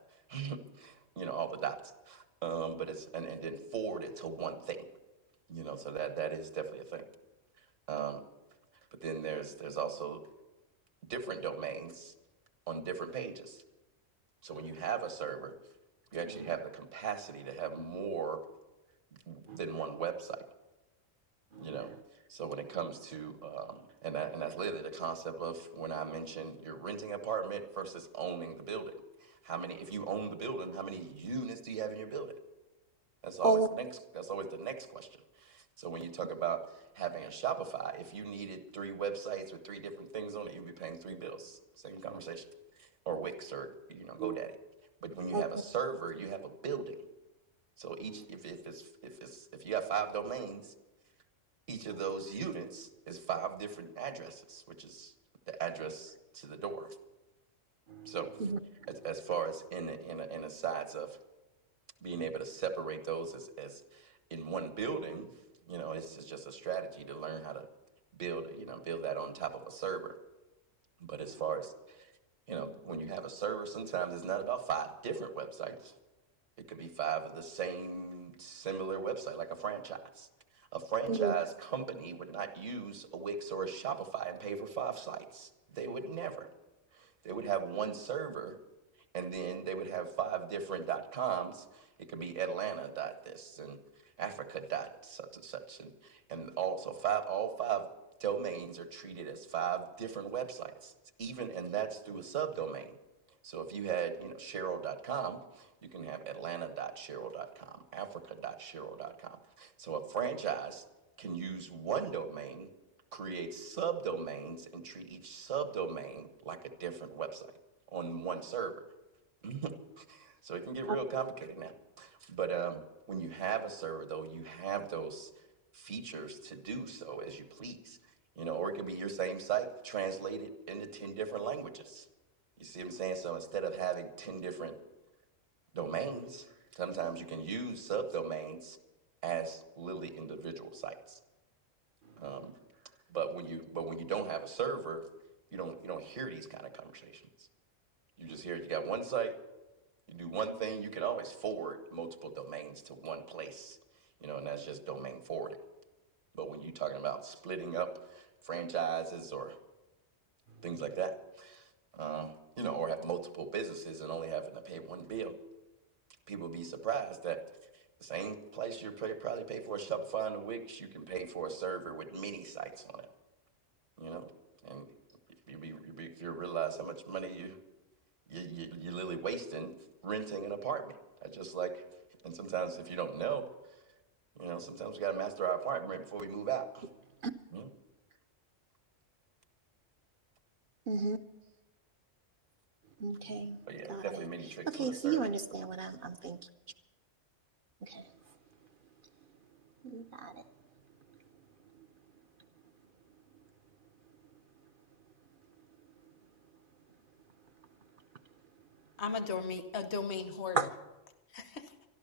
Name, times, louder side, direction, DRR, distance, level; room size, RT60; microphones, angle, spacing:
voice 1, 0.3-4.9 5.5-7.1 7.9-8.2 8.9-10.2 11.1-12.1 12.7-13.6 14.4-15.5 16.1-18.4 19.3-20.4 21.6-21.9 22.3-32.4 33.2-33.9 34.1-42.5 42.8-44.6 45.0-47.0 47.8-50.7 51.7-55.1 55.5-57.0 58.0-58.3 58.9-61.2 62.0-65.3 65.7-67.7 68.1-70.2 71.0-72.1 72.5-75.9 76.6-80.3 80.7-86.5 86.9-88.6 89.1-93.8 94.2-97.9 98.2-100.9 101.2-102.9 103.4-110.8 111.2-112.7 113.1-117.5 117.9-118.8 119.4-125.3 125.7-128.0 128.4-132.1 132.6-134.8 135.7-138.8 139.2-141.2 142.2-142.6 143.1-145.1 145.5-147.5 148.2-149.4 150.1-153.8 154.2-155.6 156.3-159.6 160.6-161.7 161.9-165.4 166.3-167.4 167.7-173.1 174.0-174.3 174.6-174.9 175.5-177.6 178.3-179.7 180.0-181.0 181.2-181.8 182.2-183.5 184.3-186.9 187.5-187.7 193.7-195.2, right 7 dB, 75° right, 8 dB, 1.6 m, -38 dB
voice 2, 190.9-191.2 193.0-193.6 193.9-194.3 194.7-196.4 197.8-198.0 199.8-200.3 210.6-210.7, right 4 dB, 55° right, 9 dB, 0.7 m, -33 dB
voice 3, 209.0-210.7 211.3-211.7, left 5 dB, 60° left, 9 dB, 1.3 m, -36 dB
13.0 x 12.0 x 6.8 m, 1.0 s
omnidirectional pair, 1.3 m